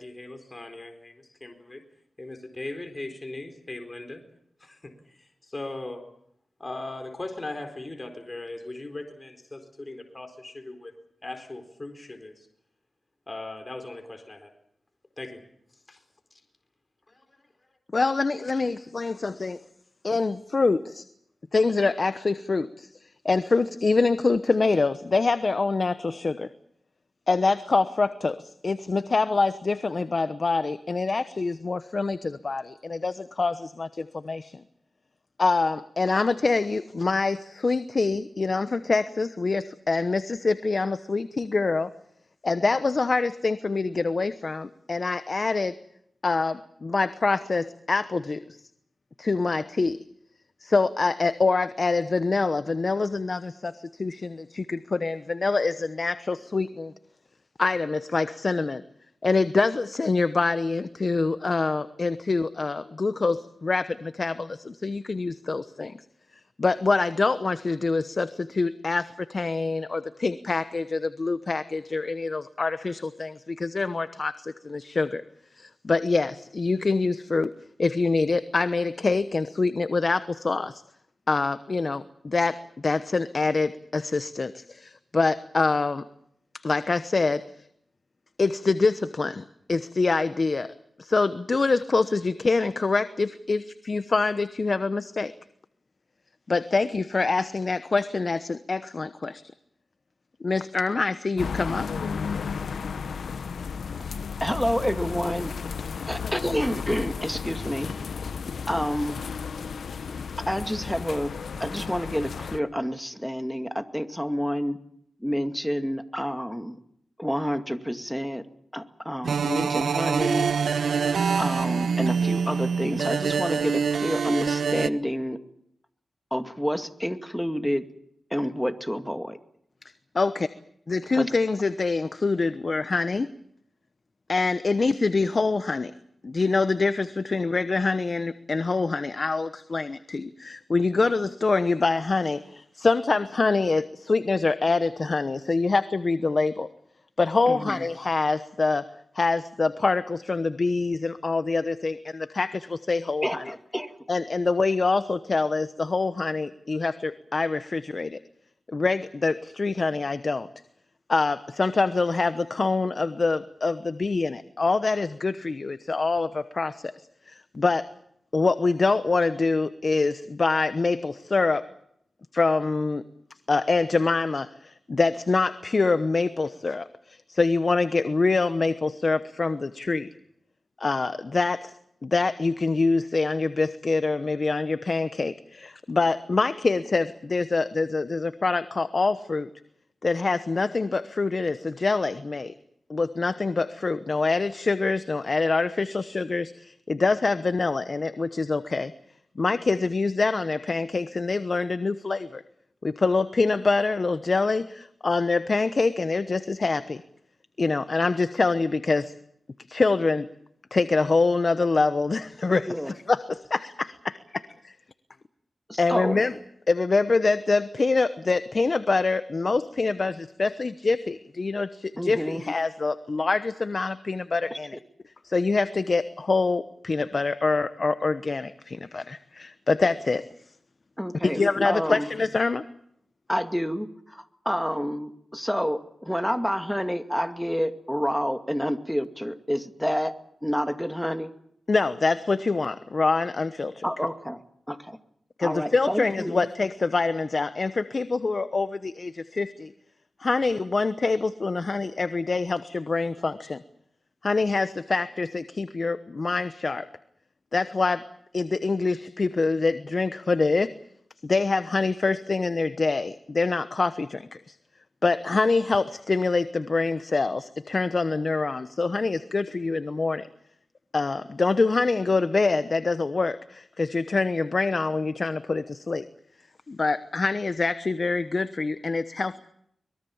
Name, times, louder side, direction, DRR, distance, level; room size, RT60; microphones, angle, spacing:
voice 1, 0.0-1.8 2.2-4.2 4.6-6.1 6.6-10.9 11.2-12.5 13.3-14.5 15.2-15.4 15.9-16.0 16.3-16.4 17.1-17.2, left 2 dB, 35° left, 6 dB, 4.4 m, -39 dB
voice 2, 17.9-19.6 20.0-21.0 21.5-22.9 23.2-26.5 27.3-34.6 35.4-41.9 42.4-45.8 46.2-48.4 49.2-50.0 50.6-56.9 57.6-58.8 59.2-66.0 66.6-75.2 75.6-77.5 77.8-80.8 81.3-86.0 86.6-87.4 88.4-90.7 91.0-95.3 96.5-99.4 100.4-101.9 130.1-130.5 130.9-133.3 134.3-135.9 136.2-146.7 147.2-148.9 149.1-153.4 154.1-158.2 158.7-160.5 161.1-166.9 167.3-167.9 168.3-171.7 172.3-173.0 173.5-180.1 180.8-181.7 182.0-189.5 190.0-192.5 192.9-198.9 199.4-202.4 202.8-207.0 207.6-209.1 209.7-210.3 210.7-214.7 215.8-216.3 216.7-224.8 225.2-230.3 231.2-232.6 241.7-243.8 245.4-249.7 250.2-253.6 254.2-256.9 257.5-258.0 258.3-260.7 261.2-264.6 265.0-270.3 270.9-276.0 276.7-279.4, left 3 dB, 50° left, 12 dB, 1.0 m, -25 dB
sound 1, 101.4-112.6, left 6 dB, 85° left, 1.1 m, -33 dB
voice 3, 104.4-105.5 106.1-107.9 108.7-109.2 110.4-111.3 111.6-114.8 115.2-116.8 117.2-118.4 118.7-120.5 121.4-125.4 126.3-127.8 128.3-129.4 131.1-131.3 147.5-147.8 153.2-153.9 212.7-212.9 215.7-216.2 222.0-222.4 224.5-224.6 231.0-232.1 233.3-240.1 240.4-241.3 243.8-244.4 244.7-245.0 245.4-246.4, equal, 5° left, 8 dB, 2.2 m, -29 dB
sound 2, 119.2-124.9, right 6 dB, 85° right, 0.9 m, -25 dB
24.0 x 22.0 x 7.3 m, 0.71 s
cardioid pair, 55°, 0 cm